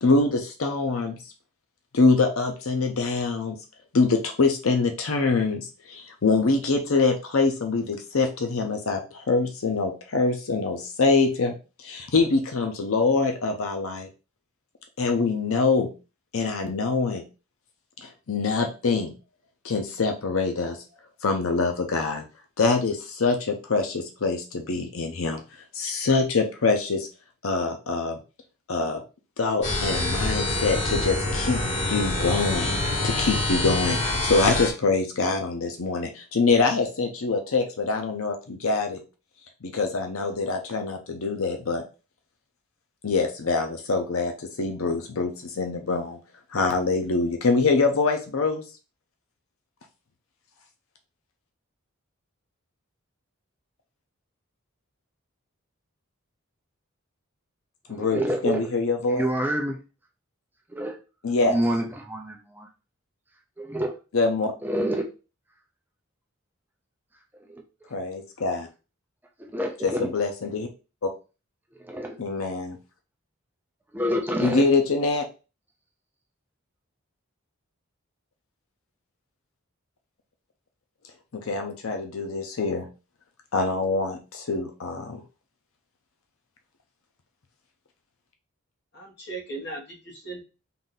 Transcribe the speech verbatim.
through the storms, through the ups and the downs, through the twists and the turns. When we get to that place and we've accepted him as our personal, personal Savior, he becomes Lord of our life. And we know in our knowing, nothing can separate us from the love of God. That is such a precious place to be in him. Such a precious uh, uh, uh, thought and mindset to just keep you going, to keep you going. So I just praise God on this morning. Jeanette, I had sent you a text, but I don't know if you got it because I know that I try not to do that. But yes, Val, so glad to see Bruce. Bruce is in the room. Hallelujah. Can we hear your voice, Bruce? Bruce, can we hear your voice? You all hear me? Yes. Good morning, good morning, good morning. Good morning. Praise God. Just a blessing to you. Amen. You get it, Jeanette? Okay, I'm going to try to do this here. I don't want to... um. I'm checking now. Did you send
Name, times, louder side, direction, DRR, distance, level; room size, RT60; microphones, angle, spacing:
voice 1, 0.0-1.2 1.9-3.6 3.9-14.1 15.0-15.9 16.3-17.2 18.0-19.1 19.6-20.8 21.2-22.2 22.6-25.4 25.7-27.1 27.4-28.2 28.7-29.0 29.4-31.6 31.9-39.0 39.6-41.8 43.0-46.2 46.5-48.6 57.9-59.3 61.2-61.6 64.1-64.5 67.9-68.7 69.8-70.7 72.2-72.8 74.4-75.2 81.3-82.9 83.5-85.2, left 3 dB, 80° left, 4 dB, 0.7 m, -24 dB
sound 1, 29.6-34.7, left 2 dB, 30° left, 1.5 m, -26 dB
voice 2, 57.9-58.7 59.1-59.8 60.7-60.9 61.4-62.7 63.6-63.9 64.6-65.1 67.5-67.6 69.4-70.1 71.7-72.2 73.9-74.6, right 1 dB, 10° right, 2 dB, 0.5 m, -27 dB
voice 3, 88.9-90.4, right 2 dB, 50° left, -2 dB, 1.4 m, -37 dB
3.9 x 2.7 x 3.8 m, 0.31 s
head